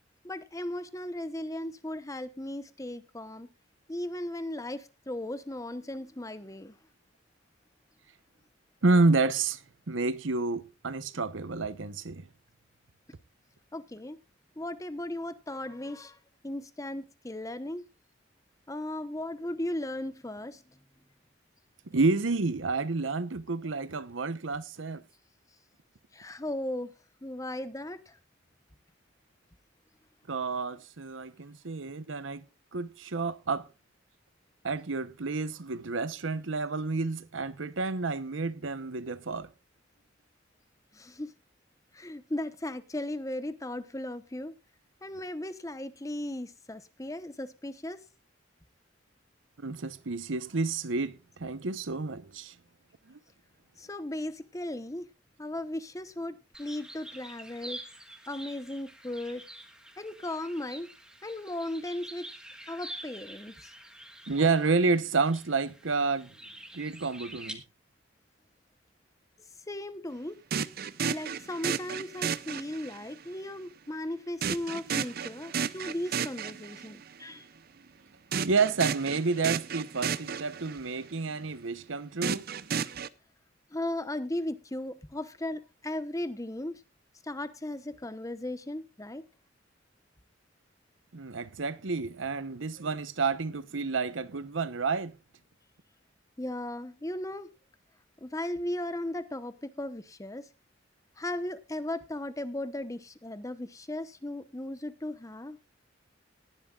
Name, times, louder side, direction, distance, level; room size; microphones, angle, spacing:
voice 1, 0.2-3.5 3.9-6.8 13.7-14.2 14.6-16.2 16.4-17.8 18.7-20.8 26.1-26.9 27.2-28.2 40.9-41.3 41.9-44.5 45.0-48.0 53.8-55.1 55.4-57.8 58.3-59.4 60.0-60.9 61.2-62.3 62.7-63.7 69.7-70.4 71.0-77.5 83.7-86.8 87.2-89.2 96.4-97.5 98.2-100.5 101.2-105.6, left 1 dB, 15° left, 0.8 m, -36 dB
voice 2, 8.8-9.6 9.9-12.3 21.9-25.0 30.3-32.4 32.7-33.7 34.6-39.5 49.6-52.5 53.1-53.2 64.3-66.3 66.7-67.6 78.4-82.4 91.1-95.1, right 3 dB, 75° right, 0.9 m, -29 dB
sound 1, 56.5-67.5, right 1 dB, 5° right, 1.5 m, -47 dB
sound 2, 70.5-73.1 74.4-77.0 78.3-81.0 82.2-83.1, right 7 dB, 50° right, 0.6 m, -33 dB
19.0 x 11.0 x 2.4 m
head